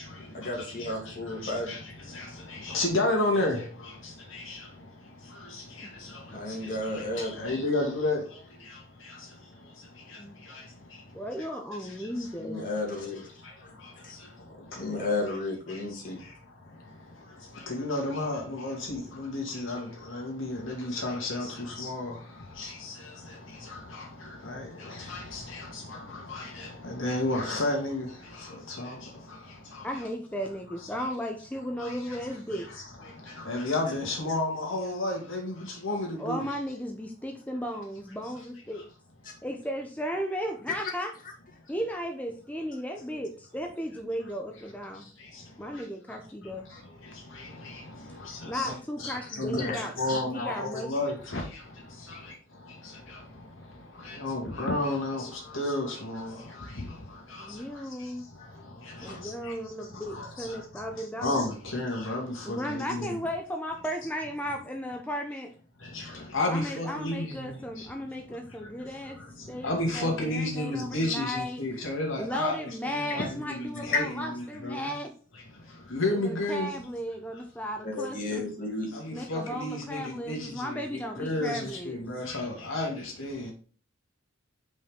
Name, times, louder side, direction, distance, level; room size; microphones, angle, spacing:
voice 1, 0.3-1.7 6.3-7.3 12.4-13.3 14.0-14.1 14.8-16.2 39.3-39.4 40.7-40.9 49.5-50.6 52.1-52.3 58.4-58.5 59.1-59.2 73.0-73.3 73.9-74.0 77.8-78.9, left 2 dB, 40° left, 2.2 m, -33 dB
voice 2, 1.4-1.8 2.1-2.2 2.6-3.6 4.3-4.6 7.2-8.2 17.7-19.8 20.1-22.1 22.6-22.7 24.5-24.6 25.1-25.6 25.9-26.0 26.3-28.1 28.7-28.9 33.5-35.5 35.8-36.4 48.5-48.7 49.0-49.7 50.0-51.4 54.1-55.3 55.5-56.3 60.2-60.3 61.2-63.1 66.3-67.5 69.6-72.6 72.9-73.4 73.9-74.0 74.6-74.9 75.9-76.7 79.0-80.0 80.3-80.7 81.2-82.9 83.2-83.5, left 2 dB, 70° left, 2.4 m, -30 dB
voice 3, 11.1-12.7 29.8-32.7 36.2-38.8 39.4-41.1 41.7-45.1 45.6-46.7 48.5-50.9 57.4-58.2 59.0-61.4 62.4-65.5 66.5-69.2 69.5-75.1 76.1-78.5 79.1-82.0, equal, 5° left, 0.6 m, -35 dB
5.4 x 5.4 x 3.6 m
head